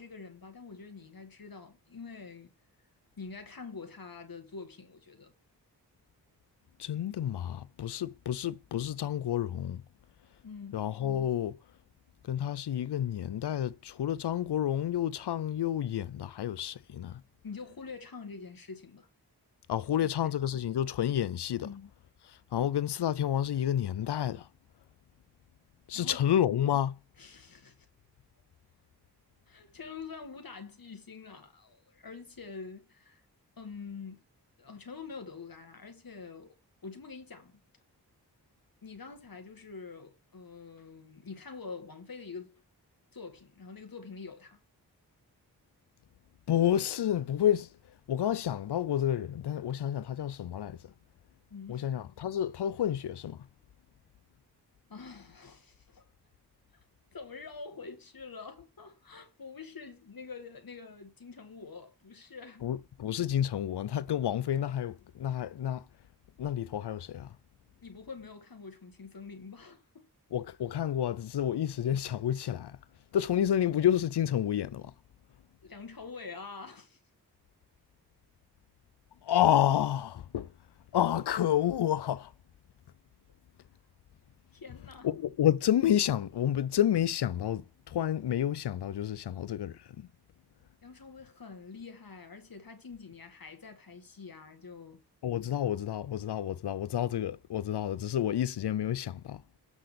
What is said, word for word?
这个人吧，但我觉得你应该知道，因为你应该看过他的作品，我觉得。真的吗？不是不是不是张国荣，嗯，然后跟他是一个年代的，除了张国荣又唱又演的还有谁呢？你就忽略唱这件事情吧。啊，忽略唱这个事情就纯演戏的，嗯，然后跟四大天王是一个年代的，是然后成龙吗？成龙算武打巨星啊，而且，嗯，哦，成龙没有得过戛纳，而且我这么跟你讲，你刚才就是，呃，你看过王菲的一个作品，然后那个作品里有他，不是，不会是。我刚刚想到过这个人，但是我想想他叫什么来着？我嗯，想想，他是他是混血是吗？啊，怎么绕回去了？不是那个那个金城武，不是，不，不是金城武，他跟王菲那还有那还那那里头还有谁啊？你不会没有看过《重庆森林》吧？我我看过啊，只是我一时间想不起来。这《重庆森林》不就是金城武演的吗？梁朝伟啊，啊啊！可恶啊！天呐！我我我真没想，我们真没想到，突然没有想到，就是想到这个人。梁朝伟很厉害，而且他近几年还在拍戏啊，就哦我知道，我知道，我知道，我知道，我知道这个，我知道的，只是我一时间没有想到。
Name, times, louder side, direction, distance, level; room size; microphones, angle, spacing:
voice 1, 0.0-2.5 3.2-5.3 10.4-10.8 17.4-19.1 20.0-20.1 21.6-21.9 25.9-26.2 27.2-27.9 29.5-33.2 33.6-34.2 34.6-36.5 36.8-37.6 38.8-42.6 43.1-44.6 51.5-51.9 54.9-56.1 57.1-62.7 67.8-70.1 75.6-77.0 84.5-85.1 90.8-95.0, left 5 dB, 60° left, 1.8 m, -46 dB
voice 2, 6.8-9.8 10.7-11.6 12.2-17.2 19.7-21.7 22.5-24.5 25.9-27.0 46.5-47.7 48.1-50.8 51.7-53.4 62.6-65.8 66.4-67.4 70.3-72.8 73.1-74.9 79.2-80.5 80.9-82.3 85.0-90.1 95.2-99.4, left 10 dB, 75° left, 0.6 m, -30 dB
8.1 x 3.8 x 5.2 m
cardioid pair, 45°, 40 cm